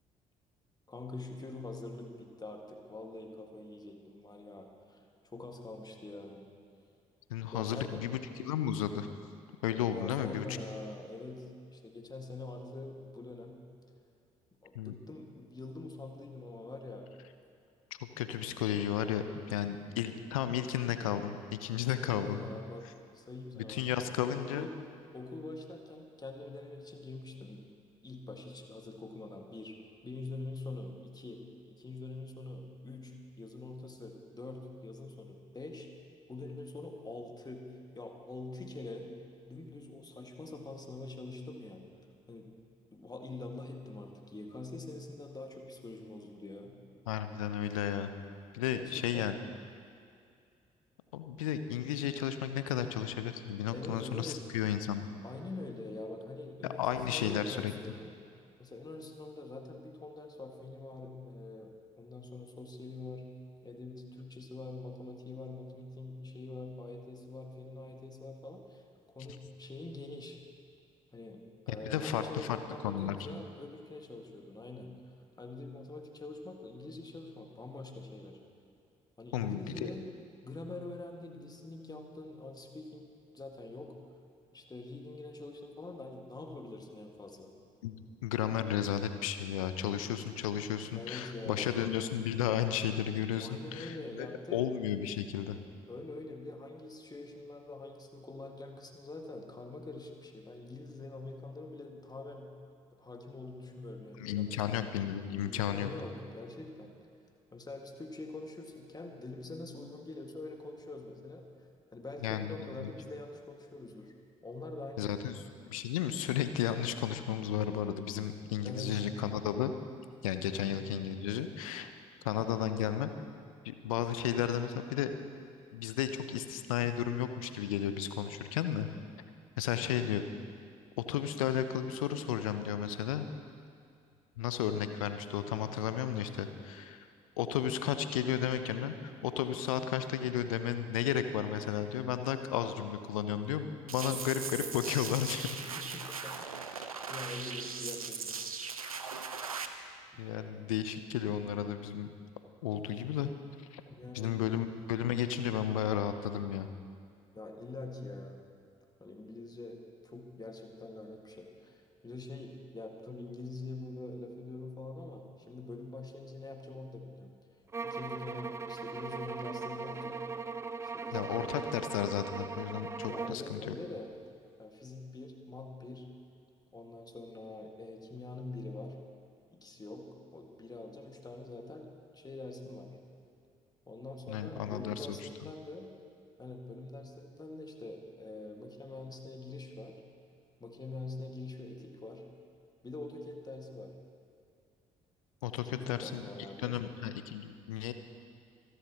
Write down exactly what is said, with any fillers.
Kanka şükür hazırlık bitti artık. Vallahi kafayı yiyecektim var ya. Çok az kalmıştı ya. Senin hazırlık bir Geçen buçuk yıla mı uzadı? Öyle oldu ya değil mi? Bir sorma buçuk. ya. Evet işte geçen sene vardı bu dönem. Hmm. Bıktım, yıldım usandıydım ama var ya. Çok kötü psikoloji var ya. Yani ilk, tamam ilkinde kaldın. İkincide kaldın. Ya bak sayayım Bütün sana. yaz kalınca Okul okul başlarken kendime denemek için girmiştim. İlk baş hiç hazırlık okumadan. Bir. Birinci dönemin sonu. İki. İkinci dönemin sonu. Üç. Yazın ortası. Dört. Yazın sonu. Beş. Bu dönemin sonu altı. Ya altı kere dümdüz o saçma sapan sınava çalıştım ya. Hani va- illallah ettim artık. Y K S senesinden daha çok psikolojim bozuldu ya. harbiden öyle ya. Bir de şey Gerçekten. yani. o- Bir de İngilizceye çalışmak ne kadar çalışabilirsin? Bir noktadan Evet, sonra evet. sıkıyor insan. Aynen öyle ya. Bak hani Ya üniversite aynı şeyler sınavında sürekli. nasıl? Mesela üniversite sınavında zaten bir ton ders var. Feni var. E, ondan sonra sosyali var. Edebiyatı, Türkçesi var. Matematiği var. Matematiğin şeyi var. A Y T'si var. Fenin A Y T'si var falan. Konu şeyin geniş. Hani e, Ya bir de bir farklı kere farklı konular. anladığında öbürküne çalışıyordun. Aynen. Hani bir de matematik çalışmakla İngilizce çalışmak bambaşka şeyler. Hani Oğlum bir de İngilizce'de gramer öğrendin, listening yaptın, hani speaking zaten yok. İşte reading'ine çalıştın falan da hani ne yapabilirsin en fazla? gramer rezalet bir şey ya. Çalışıyorsun çalışıyorsun. Evet Başa ya. dönüyorsun bir daha aynı şeyleri görüyorsun. Aynen öyle. Ve Ya bir de olmuyor bir şekilde. öyle öyle bir de hangi situation'larda hangisini kullanacağın kısmı zaten karma karışık bir şey. Ben İngilizlerin Amerikanların bile tamamen hakim olduğunu düşünmüyorum yani İmkanı gramere. yok benim. İmkanı İmkanı yok. yok gerçekten. Mesela biz Türkçeyi konuşurken dilimize nasıl uygun gelirse öyle konuşuyoruz mesela. Hani belki de bir Yani noktalarda biz de yanlış konuşuyoruzdur. Onlar da aynı zaten şekilde. bir şey değil mi? Sürekli yanlış konuşmamız var bu arada. Bizim Evet. İngilizceci Kanadalı, yani geçen yılki İngilizceci Kanada'dan gelme. Bir- Bazı şeylerde mesela bir de bizde çok istisnai durum yokmuş gibi geliyor biz konuşurken de. Mesela şey diyor, otobüsle alakalı bir soru soracağım diyor mesela. Nasıl örnek vermişti o tam hatırlamıyorum da işte. Otobüs kaç geliyor demek yerine otobüs saat kaçta geliyor demenin ne gerek var mesela diyor. Ben daha az cümle kullanıyorum diyor. Bana garip garip bakıyorlar diyor. Ya öyle geçti gerçekten. Yani değişik geliyor onlara da bizim olduğu gibi de. Yani Bizim bölüm bölüme geçince ben bayağı rahatladım ya. ya illaki ya. Hani İngilizce çok gerçekten garip bir şey. Bir de şey ya tabii İngilizce burada laf ediyorum falan ama şimdi bölüm başlayınca ne yapacağım onu da bilmiyorum. İkinci dönem işte birinci dönem dersleri ne yapacağım? İşte Ya mesela ortak dersler zaten o yüzden çok da aynen sıkıntı yok. öyle de yani fizik bir, mat bir, ondan sonra e, kimyanın biri var. İkisi yok. O biri alacağım. Üç tane zaten şey dersim var. Ondan Ne sonra ana bölüm ders oluştu. derslerinden de yani bölüm derslerinden de işte e, makine mühendisliğine giriş var. Makine mühendisliğine giriş ve etik var. Bir de AutoCAD dersi var. Çok AutoCAD çok ders dersin var ilk yani. dönem ha, iki, niye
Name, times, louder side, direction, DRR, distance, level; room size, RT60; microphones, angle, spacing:
voice 1, 0.9-5.0 5.3-6.5 7.5-8.0 9.9-13.6 14.6-17.1 22.0-22.8 23.1-23.8 24.3-24.7 25.1-27.6 28.0-29.8 30.0-31.4 31.7-35.9 36.3-39.1 39.5-41.8 42.3-42.5 42.9-46.8 48.7-49.3 53.7-54.4 55.1-58.1 58.6-63.3 63.6-68.8 69.1-70.4 71.1-74.9 75.4-78.4 79.2-80.1 80.4-83.1 83.3-83.9 84.5-87.5 91.0-91.8 93.4-94.6 95.9-102.5 102.9-104.6 105.4-106.9 107.5-111.4 111.9-114.1 114.4-115.3 118.6-119.0 120.5-120.9 145.5-148.5 150.1-150.2 154.0-154.3 157.3-158.4 159.0-159.8 160.0-167.3 167.8-170.3 170.8-171.6 173.1-174.1 174.6-176.1 176.7-179.0 179.5-182.9 183.9-185.9 186.4-190.0 190.6-192.3 192.8-193.9 195.5-196.8, left 2 dB, 20° left, 3 dB, 1.9 m, -45 dB
voice 2, 7.3-9.1 9.6-10.6 14.7-14.9 18.0-22.5 23.5-24.7 47.1-48.1 48.5-49.4 51.1-55.1 56.8-57.7 71.7-72.6 72.8-73.2 79.3-79.9 87.8-88.0 88.2-95.6 104.2-105.9 112.2-112.9 115.0-115.3 115.7-119.7 120.2-121.9 122.2-123.1 123.6-125.1 125.7-128.9 129.6-130.2 131.0-133.3 134.4-137.1 137.4-145.6 150.2-152.1 152.6-153.3 153.7-153.8 154.1-156.7 171.1-173.6 184.3-185.3 195.4-197.9, left 10 dB, 75° left, 10 dB, 0.7 m, -33 dB
sound 1, 143.9-149.7, right 5 dB, 90° right, 0.5 m, -39 dB
sound 2, 167.7-173.5, right 4 dB, 15° right, 0.4 m, -39 dB
26.0 x 11.0 x 3.0 m, 2.4 s
figure-of-eight pair, 45°, 18 cm